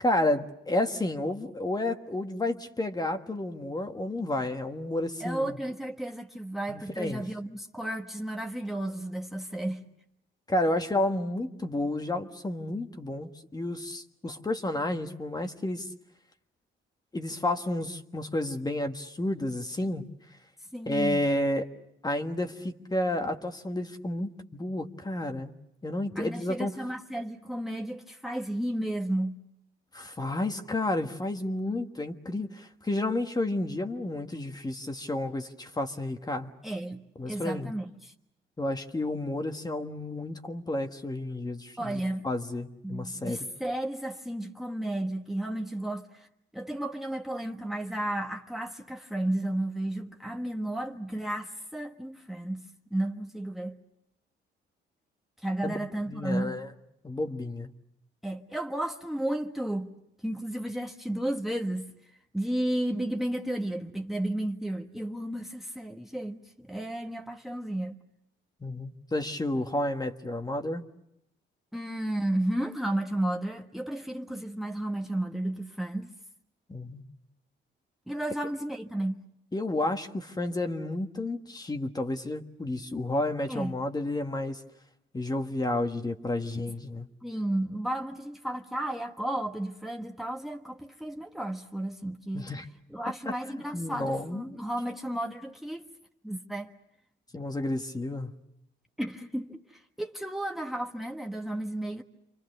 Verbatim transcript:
Cara, é assim, ou, ou, é, ou vai te pegar pelo humor ou não vai. É um humor Eu assim, tenho certeza que vai, porque eu já vi diferente. alguns cortes maravilhosos dessa série. Cara, eu acho ela muito boa, os diálogos são muito bons. E os, os personagens, por mais que eles, eles façam uns- umas coisas bem absurdas assim, Sim. é, ainda fica. A atuação deles fica muito boa, cara. Eu não entendo. Ainda Eles chega a atuam. ser uma série de comédia que te faz rir mesmo. Faz, cara, faz muito, é incrível. Porque geralmente hoje em dia é muito difícil você assistir alguma coisa que te faça rir, cara. É, Pelo menos pra mim. exatamente. Eu acho que o humor assim, é algo muito complexo hoje em dia de, de Olha, fazer uma de série. séries assim de comédia que realmente gosto. Eu tenho uma opinião meio polêmica, mas a, a clássica Friends, eu não vejo a menor graça em Friends. Não consigo ver. Que a É galera tanto bobinha, ama. né? É bobinha. É, eu gosto muito, que inclusive eu já assisti duas vezes, de Big Bang a Teoria, de Big- da Big Bang Theory. Eu amo essa série, gente. É minha paixãozinha. Uhum. Você assistiu How I Met Your Mother? Uhum, How I Met Your Mother. Eu prefiro, inclusive, mais How I Met Your Mother do que Friends. Uhum. E Dois Homens e Meio também. Eu acho que o Friends é muito antigo, talvez seja por isso. O How I Met Your É, Mother, ele é mais jovial, eu diria, pra gente, né? sim. Embora muita gente fala que ah, é a Copa de Friends e tal, é a Copa que fez melhor, se for assim. Porque eu acho mais engraçado F- Não, How I Met Your Mother do que Friends, né? que mais agressiva. E Two and a Half Men, né? Dois Homens e Meio.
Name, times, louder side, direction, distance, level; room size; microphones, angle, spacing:
voice 1, 0.0-5.6 6.7-7.2 10.5-15.9 17.1-20.0 20.9-21.7 22.0-25.5 25.8-26.7 29.9-36.5 37.2-37.7 38.6-43.4 55.6-55.7 56.1-56.7 57.0-57.7 68.6-70.8 76.7-77.1 79.5-84.6 85.1-87.1 92.3-92.6 93.2-94.6 97.3-98.3, left 1 dB, 20° left, 1.5 m, -31 dB
voice 2, 5.2-9.8 20.7-21.2 26.1-29.4 36.6-38.1 41.8-42.3 42.8-46.3 46.5-53.8 55.4-56.6 58.2-59.9 60.2-61.9 62.3-68.0 71.7-76.1 78.1-79.2 83.5-83.7 87.2-92.5 92.9-95.9 96.2-96.7 99.0-102.0, right 1 dB, ahead, 1.4 m, -33 dB
28.5 x 24.0 x 6.7 m
cardioid pair, 90°, 20 cm